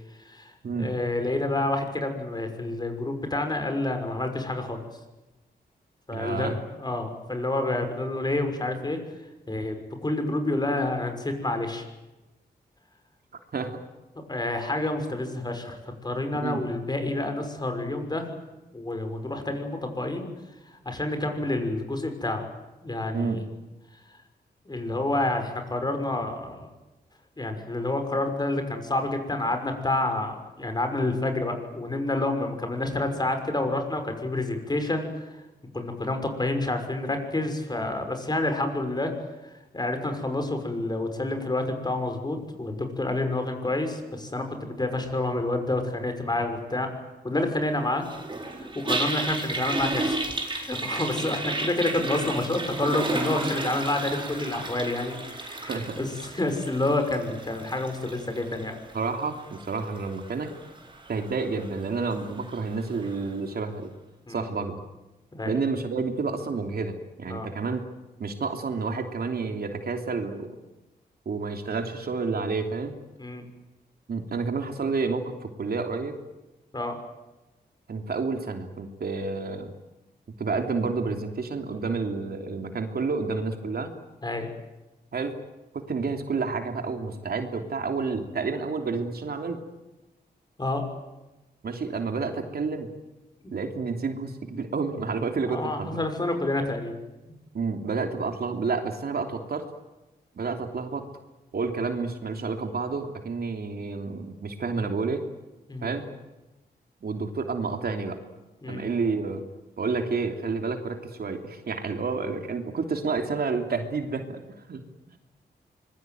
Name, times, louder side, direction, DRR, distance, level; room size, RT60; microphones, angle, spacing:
voice 1, 0.2-4.8 6.1-9.0 9.5-11.8 14.2-18.3 18.7-20.3 20.8-22.5 22.8-23.4 24.7-26.7 27.4-35.2 35.7-39.1 39.7-46.9 47.2-48.1 48.5-58.7 64.3-64.5 65.3-65.5 67.3-67.5 73.2-73.4 76.7-76.9 84.2-84.5 90.6-90.9 95.5-96.9 97.3-97.4 105.7-105.9 108.6-108.9, left 2 dB, 25° left, 6 dB, 6.0 m, -28 dB
voice 2, 6.1-6.5 13.5-13.8 16.4-16.6 23.1-23.4 55.7-56.0 58.9-60.5 61.1-63.9 64.3-64.8 65.4-67.8 68.2-70.6 71.2-72.9 74.1-76.1 77.9-79.7 80.4-83.9 85.1-85.3 85.7-89.6 91.6-92.9 93.5-96.0 97.5-99.7 100.4-101.0 101.5-105.2 105.8-106.0 107.0-108.2 108.7-109.4 109.8-114.4 114.7-114.8, right 4 dB, 65° right, 5 dB, 3.2 m, -30 dB
Toilet flush, 48.1-63.3, right 2 dB, 30° right, 4.6 m, -34 dB
25.5 x 22.5 x 9.4 m, 1.0 s
wide cardioid pair, 100°, 17 cm